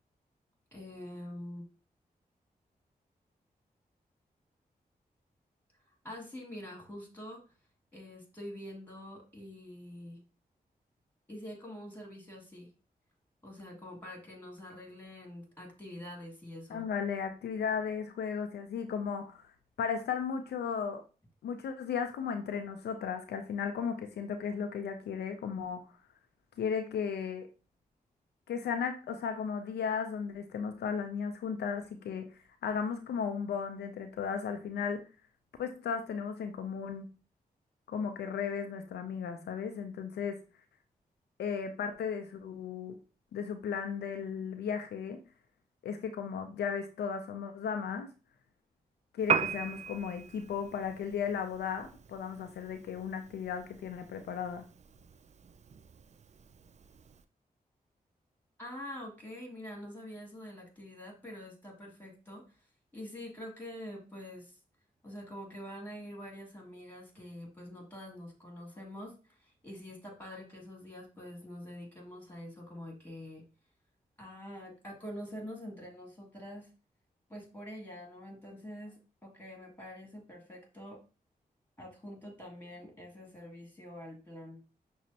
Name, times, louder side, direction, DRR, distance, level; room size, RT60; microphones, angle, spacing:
voice 1, 0.7-1.7 6.0-7.4 7.9-10.2 11.3-12.7 13.4-16.9 58.6-62.4 62.9-64.5 65.0-73.4 74.2-76.7 77.3-81.0 81.8-84.6, left 1 dB, 10° left, 0 dB, 2.1 m, -45 dB
voice 2, 16.7-19.5 19.8-21.0 21.4-25.8 26.6-27.5 28.5-32.3 32.6-35.0 35.6-37.1 37.9-40.4 41.4-42.9 43.3-45.2 45.8-48.1 49.1-54.7, left 6 dB, 85° left, 7 dB, 0.4 m, -35 dB
Piano, 49.2-57.2, right 6 dB, 45° right, 0.4 m, -39 dB
6.0 x 2.0 x 2.7 m, 0.33 s
supercardioid pair, 40°, 17 cm